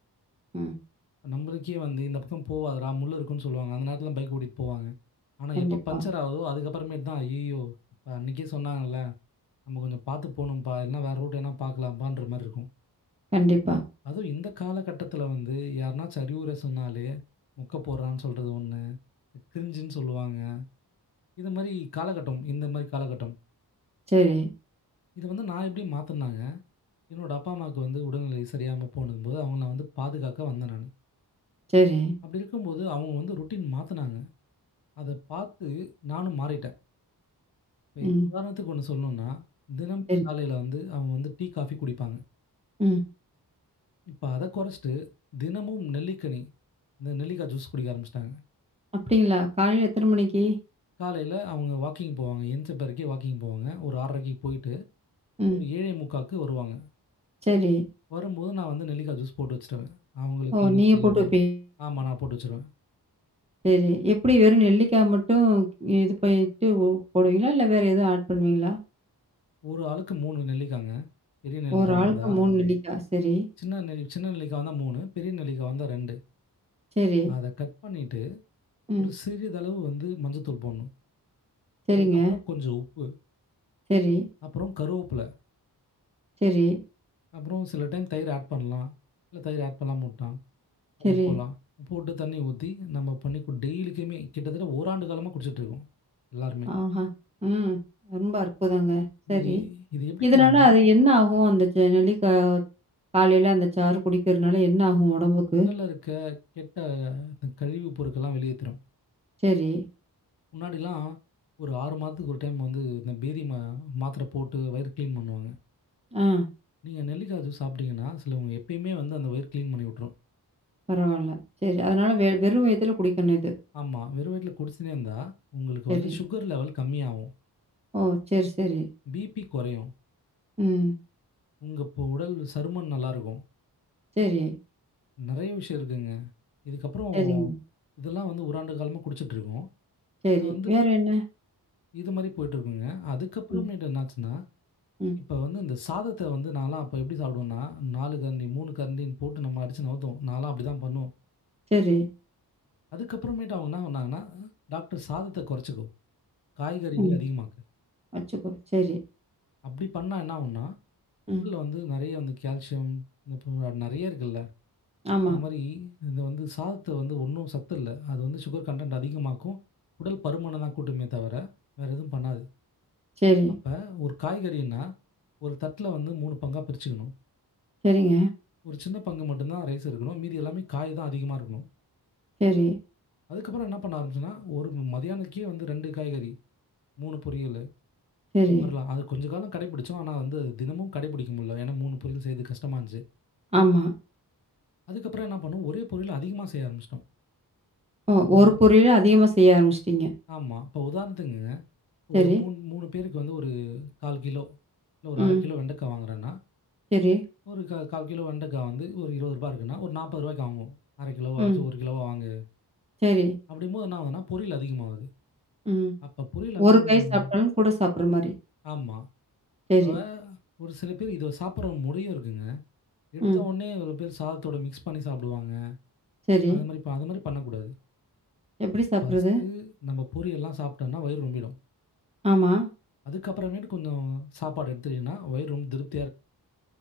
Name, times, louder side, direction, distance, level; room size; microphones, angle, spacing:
voice 1, 1.2-4.9 5.4-7.7 8.1-9.1 9.7-12.7 14.1-17.2 17.6-19.0 19.5-20.7 21.4-23.4 25.2-26.6 27.1-30.9 32.2-34.3 35.0-36.7 38.0-42.2 44.1-46.5 47.0-48.4 51.0-54.8 55.6-56.9 58.1-61.3 61.8-62.7 69.6-71.1 71.4-72.4 73.6-76.2 77.2-78.4 79.0-80.9 81.9-83.1 84.4-85.4 87.3-88.9 89.3-90.4 91.0-95.8 96.3-96.7 99.3-100.9 105.6-108.8 110.5-111.2 111.6-115.6 116.8-120.1 123.7-127.3 129.1-129.9 131.6-133.4 135.2-136.3 136.6-137.5 138.0-139.7 140.4-140.7 141.9-144.4 145.2-151.1 152.9-155.9 156.6-157.5 159.6-160.8 161.4-164.5 165.2-169.6 170.0-171.5 171.8-172.5 173.6-174.9 175.4-177.1 178.6-181.7 183.3-186.4 187.0-187.7 188.5-193.0 194.9-197.0 198.3-198.6 200.3-201.6 202.1-204.6 205.0-206.4 207.5-212.5 213.5-215.1 216.0-217.3 218.6-219.1 219.8-222.6 223.1-225.8 226.5-227.8 229.0-231.6 233.1-236.1, left 6 dB, 75° left, 0.7 m, -32 dB
voice 2, 5.6-6.0 13.3-13.8 24.1-24.5 31.7-32.1 38.0-38.3 40.1-40.2 42.8-43.0 49.1-50.6 55.4-55.6 57.5-57.9 60.5-61.6 63.6-68.8 71.7-73.5 77.0-77.3 78.9-79.1 81.9-82.4 83.9-84.3 86.4-86.8 91.0-91.4 96.7-97.1 97.4-97.8 98.1-99.6 100.2-102.6 103.1-105.7 109.4-109.9 116.1-116.5 120.9-123.5 125.9-126.2 127.9-128.9 130.6-130.9 134.2-134.6 137.1-137.5 140.2-141.2 143.5-143.6 145.0-145.2 151.7-152.1 157.0-157.2 158.1-159.0 161.3-161.5 165.0-165.4 173.2-173.6 177.8-178.3 182.4-182.8 188.3-188.7 193.5-193.9 198.1-200.1 202.1-202.4 205.2-205.4 206.9-207.2 211.4-211.6 213.0-213.3 215.7-215.9 216.6-218.3 219.7-220.0 223.2-223.4 226.3-226.6 228.6-229.4 232.2-232.7, equal, 15° right, 0.7 m, -21 dB
2.8 x 2.2 x 3.7 m
wide cardioid pair, 125°, 40 cm